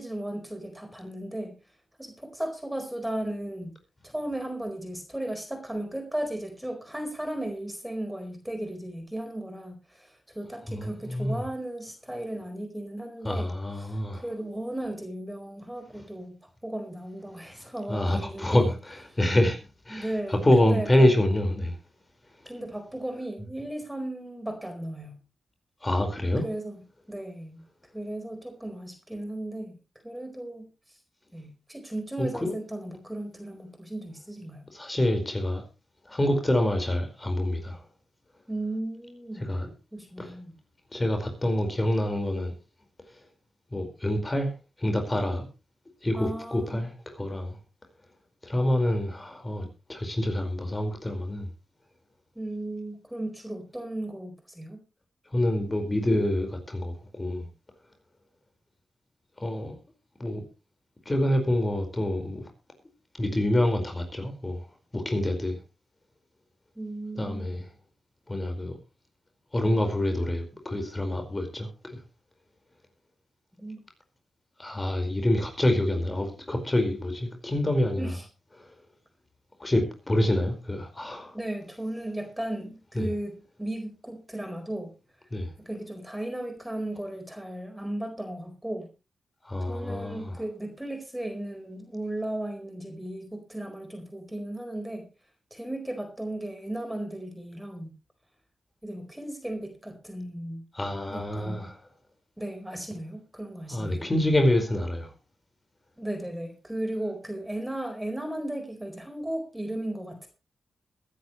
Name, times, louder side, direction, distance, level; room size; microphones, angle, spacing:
voice 1, 0.0-1.6 2.0-3.8 4.0-18.7 19.9-20.9 22.4-25.2 26.4-26.7 27.1-27.6 27.9-29.8 30.0-31.0 31.3-34.7 38.5-39.6 39.9-40.6 46.1-46.8 52.3-54.8 66.7-67.6 73.6-73.8 78.0-78.2 81.3-84.9 85.6-88.9 89.6-95.1 95.5-98.0 98.8-100.7 101.1-101.7 102.4-104.1 106.0-110.3, right 1 dB, 10° right, 4.4 m, -35 dB
voice 2, 10.7-11.4 13.2-14.2 17.9-19.6 19.8-21.7 25.8-26.4 32.2-32.5 34.7-35.6 36.1-37.8 39.5-39.7 40.2-40.3 40.9-42.5 43.7-44.5 44.8-45.5 46.0-46.9 47.2-47.6 48.4-51.5 55.3-57.5 59.4-59.7 60.2-60.4 61.0-62.4 63.2-64.6 64.9-65.6 67.2-67.7 68.3-68.8 69.5-72.0 74.6-78.1 79.6-81.3 82.9-83.1 85.3-85.5 89.4-90.3 100.7-101.7 103.7-105.1, left 1 dB, 25° left, 4.7 m, -26 dB
22.0 x 10.0 x 3.1 m
supercardioid pair, 45°, 0 cm